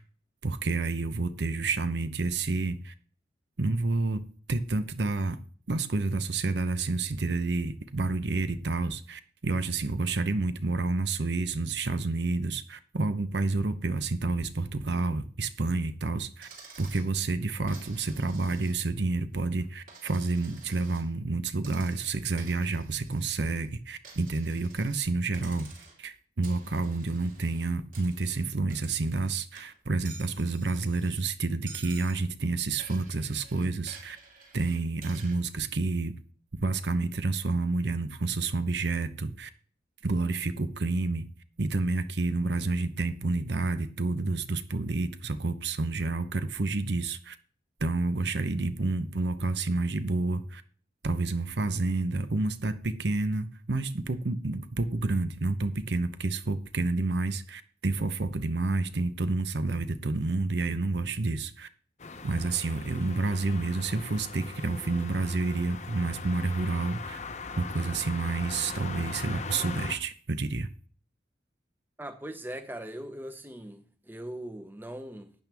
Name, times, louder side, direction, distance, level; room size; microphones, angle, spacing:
voice 1, 0.4-2.9 3.6-5.4 5.7-16.5 16.8-25.7 26.0-34.2 34.5-36.1 36.6-39.5 40.0-41.2 41.6-47.4 47.8-50.6 51.0-61.7 62.2-67.2 67.6-70.7, right 3 dB, 65° right, 0.8 m, -29 dB
Coin (dropping), 16.4-17.1 17.7-19.0 19.3-21.1 21.6-23.6 24.0-25.1 25.3-26.1 26.4-29.3 29.5-31.2 31.7-32.2 32.8-35.4, right 5 dB, 45° right, 3.3 m, -50 dB
Residential Street Distant Traffic Wet Road, 62.0-70.0, left 4 dB, 40° left, 0.8 m, -40 dB
voice 2, 72.0-75.3, right 1 dB, 10° right, 0.9 m, -40 dB
12.0 x 9.0 x 3.5 m
head